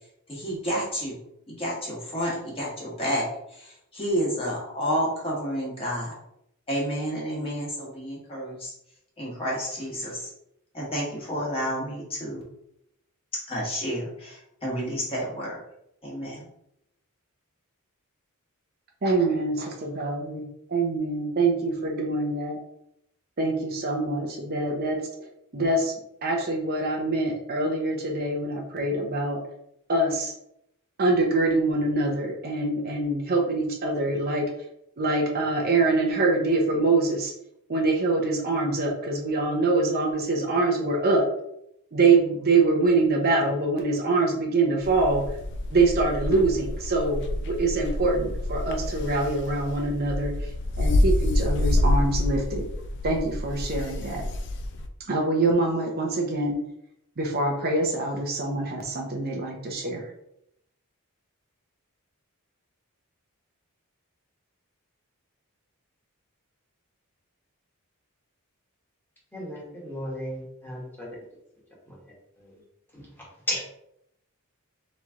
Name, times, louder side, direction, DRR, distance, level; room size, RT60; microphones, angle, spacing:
voice 1, 0.3-1.2 1.5-6.1 6.7-8.7 9.2-10.3 10.7-12.4 13.5-15.6 16.0-16.5, equal, 25° left, -5 dB, 1.4 m, -30 dB
voice 2, 19.0-22.5 23.4-25.0 25.5-25.9 26.2-29.4 29.9-30.3 31.0-34.5 35.0-37.3 37.7-41.2 41.9-45.2 45.7-50.3 50.8-52.6 53.0-54.2 55.1-56.6 57.2-60.0, right 3 dB, 45° right, 1 dB, 0.7 m, -24 dB
sound 1, 44.8-54.9, left 1 dB, 55° left, 0.4 m, -27 dB
voice 3, 69.3-71.1 73.5-73.7, equal, 10° left, -4 dB, 1.4 m, -33 dB
4.0 x 3.1 x 3.6 m, 0.78 s
head